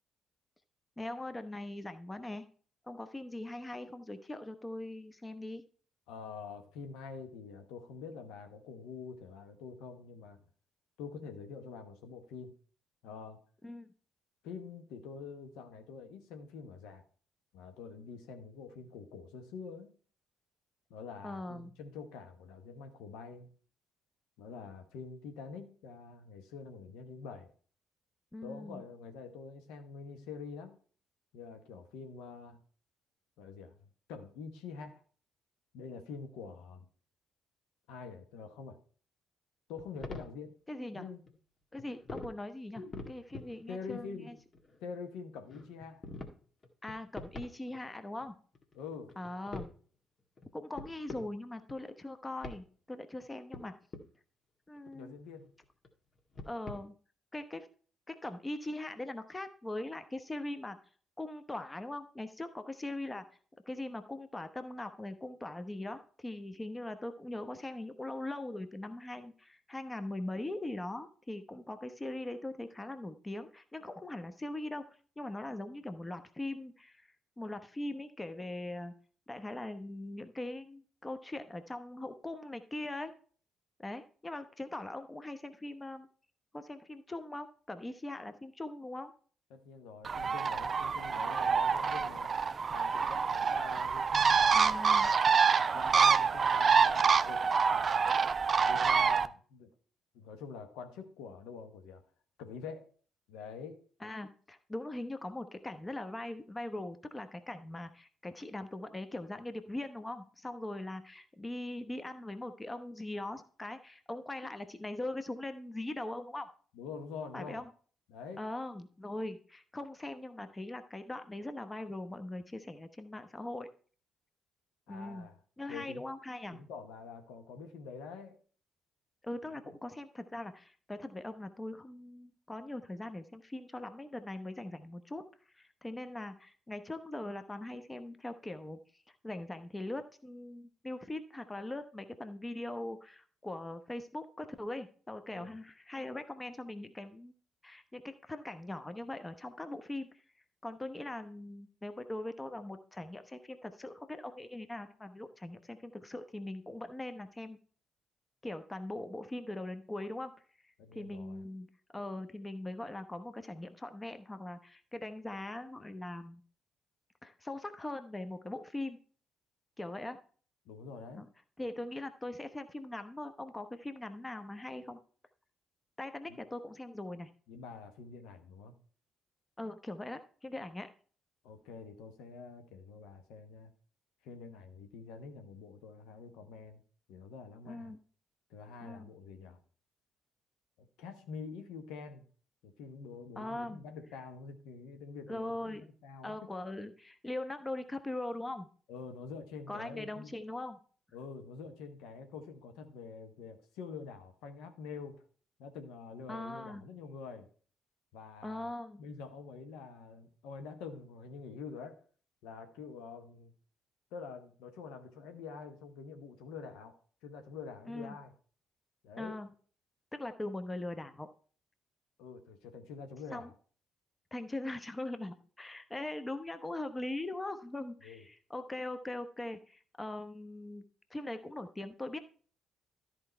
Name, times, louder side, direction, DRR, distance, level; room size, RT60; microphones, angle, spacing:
voice 1, 1.0-2.4 2.9-5.6 13.6-13.9 21.2-21.7 28.3-28.8 40.7-41.1 41.7-44.3 46.8-48.3 49.2-49.7 50.5-53.7 54.7-55.1 56.5-56.9 57.3-57.7 58.1-60.8 61.2-63.2 63.7-74.9 75.2-77.1 77.4-78.9 79.3-83.1 83.8-86.1 86.5-89.1 94.5-95.1 104.0-116.5 117.3-117.7 118.4-123.7 124.9-125.3 125.6-126.6 129.2-135.2 135.5-138.8 139.2-147.3 147.6-150.1 150.6-157.6 158.4-160.3 160.6-166.4 167.2-169.0 169.8-170.2 171.1-171.3 171.6-175.0 176.0-177.3 179.6-180.9 187.6-188.0 188.8-189.1 193.4-193.8 195.3-195.8 196.2-198.7 199.7-200.8 206.3-206.8 208.4-209.0 217.9-218.2 219.2-219.5 220.1-221.3 223.3-223.5 224.3-230.8 231.1-232.2, left 1 dB, 20° left, 10 dB, 0.9 m, -41 dB
voice 2, 6.1-10.4 11.0-12.6 13.0-13.4 14.4-17.0 17.5-19.9 20.9-23.5 24.4-27.5 28.4-30.8 31.3-32.6 33.4-33.7 34.1-35.0 35.7-36.8 37.9-38.8 39.7-40.5 40.9-41.2 42.8-42.9 43.7-44.3 44.8-46.0 48.7-49.2 54.9-55.5 89.5-92.3 92.7-94.6 94.8-95.2 95.7-98.2 98.6-99.7 100.1-102.0 102.4-102.9 103.3-103.8 116.7-117.6 118.1-118.4 124.9-125.4 125.7-126.0 126.5-128.4 145.3-145.5 160.8-161.4 170.6-171.3 176.3-176.4 177.5-178.8 181.4-183.7 184.2-186.8 187.1-187.9 188.5-189.6 190.8-192.2 192.6-196.4 198.9-200.3 201.1-205.2 205.6-207.5 208.1-208.7 209.0-212.0 212.4-213.5 214.1-216.9 217.2-218.3 219.0-219.4 222.2-223.5 228.0-228.2, left 5 dB, 70° left, 6 dB, 1.1 m, -46 dB
sound 1, 39.8-40.4 41.3-41.4 41.8-42.3 42.7-43.6 43.9-44.8 45.4-46.4 46.6-48.0 48.2-48.3 48.5-49.8 50.4-50.5 50.7-51.4 51.6-52.0 52.4-52.6 53.2-54.0 54.8-55.9 56.2-56.7, left 3 dB, 40° left, 1.9 m, -45 dB
Bird, 90.0-99.3, right 6 dB, 40° right, 0.4 m, -27 dB
13.0 x 4.7 x 4.4 m, 0.43 s
figure-of-eight pair, 45°, 0 cm